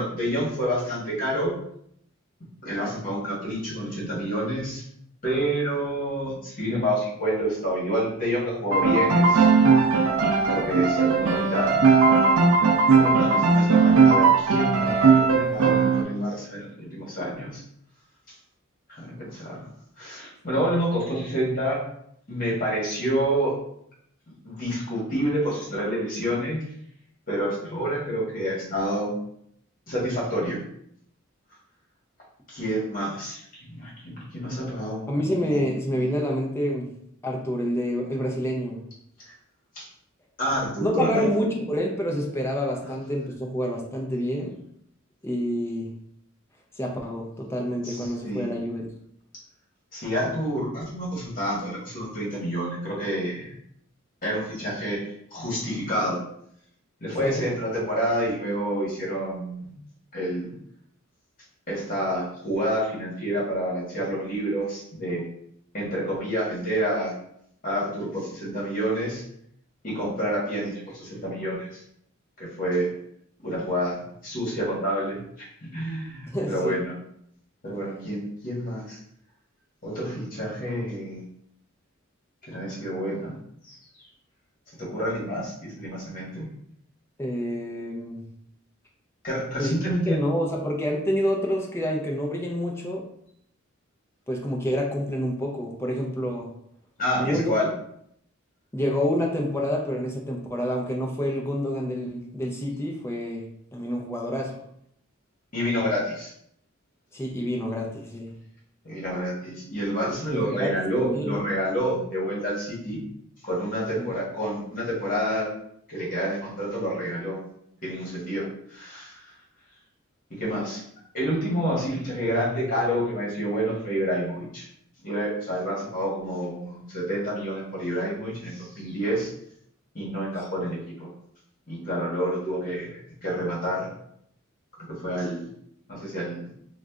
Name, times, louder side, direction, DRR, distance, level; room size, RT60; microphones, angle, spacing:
voice 1, 0.0-1.6 2.6-4.8 5.2-9.5 10.5-11.8 13.1-15.0 15.3-17.6 18.9-19.7 20.0-21.8 22.3-23.5 24.4-26.6 27.3-29.1 29.9-30.6 32.5-35.6 39.7-39.9 40.4-41.3 47.8-48.5 49.9-53.5 54.2-55.0 55.3-56.2 57.0-59.7 60.1-60.5 61.7-65.2 65.7-67.1 67.6-69.2 69.8-71.8 72.4-72.9 73.4-77.0 77.6-79.0 79.8-81.2 82.5-83.4 83.6-83.8 84.8-86.5 89.2-90.2 97.0-97.7 105.5-106.3 108.8-113.0 113.4-115.5 115.9-117.4 117.8-119.1 120.4-120.8 121.1-124.7 125.0-129.3 129.9-131.1 131.7-133.9 135.0-135.5 135.9-136.4, equal, 45° left, -5 dB, 1.5 m, -28 dB
Piano, 8.7-16.0, right 4 dB, 75° right, 0.5 m, -18 dB
voice 2, 35.1-36.9 37.2-38.8 40.8-44.6 45.2-45.9 46.8-48.9 57.2-57.5 76.3-76.8 87.2-88.2 89.6-93.0 94.3-96.5 97.2-97.5 98.7-103.5 103.7-104.6 107.1-108.3 110.3-111.4 113.9-114.1, equal, 10° left, 0 dB, 0.5 m, -28 dB
3.1 x 2.4 x 3.5 m, 0.71 s
head